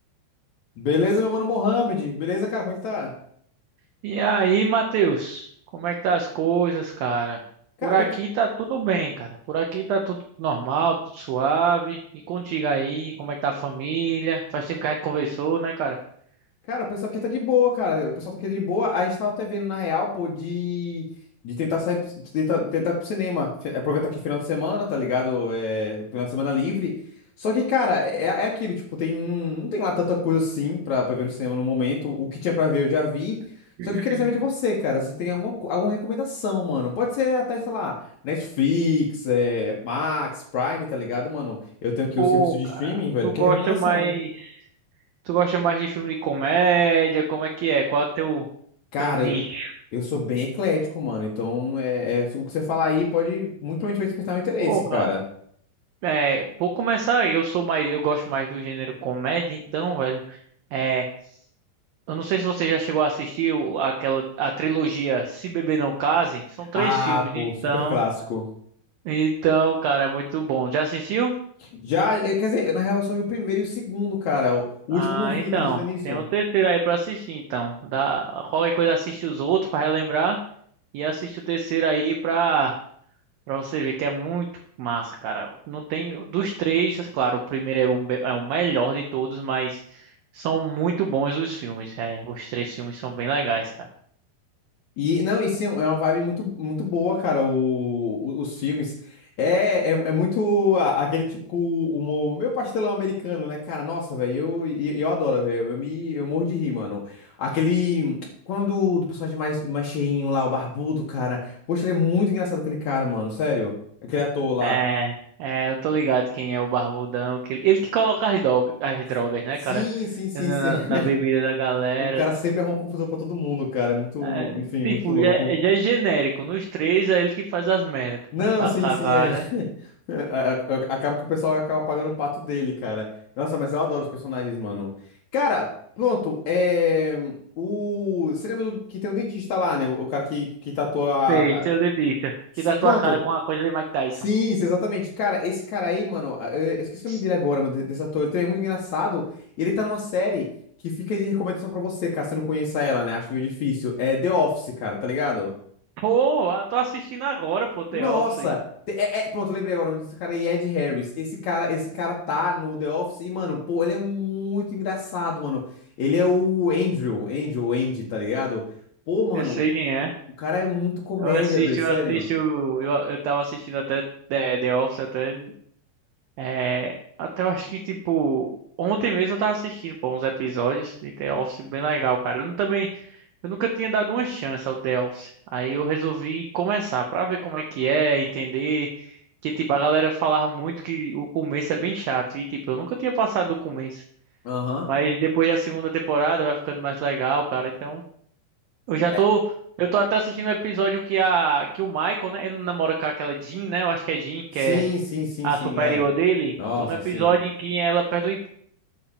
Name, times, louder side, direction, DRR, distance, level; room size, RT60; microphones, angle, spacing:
voice 1, 0.8-3.1 7.8-8.0 16.7-21.0 21.4-22.0 22.3-26.9 27.4-33.4 33.8-37.9 38.2-44.1 48.9-49.4 49.9-55.2 66.7-68.4 71.8-76.2 95.0-108.2 108.5-113.7 114.0-114.8 119.7-121.1 122.0-125.5 128.3-129.6 130.1-133.0 133.4-134.9 135.3-135.7 136.0-141.7 142.7-143.1 144.2-149.2 149.6-150.5 150.8-155.5 157.9-158.6 158.9-165.6 166.0-168.6 169.1-169.6 170.4-172.2 194.4-194.9 199.0-199.2 204.6-206.0 206.6-207.3, left 4 dB, 90° left, -1 dB, 1.6 m, -25 dB
voice 2, 4.0-7.4 7.8-12.0 12.3-16.0 33.8-34.3 42.2-42.9 43.2-44.6 45.3-48.5 49.0-49.7 54.6-55.2 56.0-60.4 60.7-61.1 62.1-68.0 69.1-71.3 74.9-80.4 80.9-82.8 83.5-84.5 84.8-90.1 90.3-93.7 114.6-115.1 115.4-119.8 120.3-122.2 124.2-128.2 128.6-129.4 141.3-144.3 147.1-147.2 156.0-158.5 169.3-170.1 171.2-174.0 174.3-175.5 176.4-176.9 177.2-178.5 178.8-189.2 189.4-194.0 194.9-198.0 198.9-199.4 199.8-204.8 205.4-208.5, right 5 dB, 80° right, 3 dB, 2.1 m, -24 dB
9.5 x 4.4 x 7.0 m, 0.63 s
omnidirectional pair, 5.3 m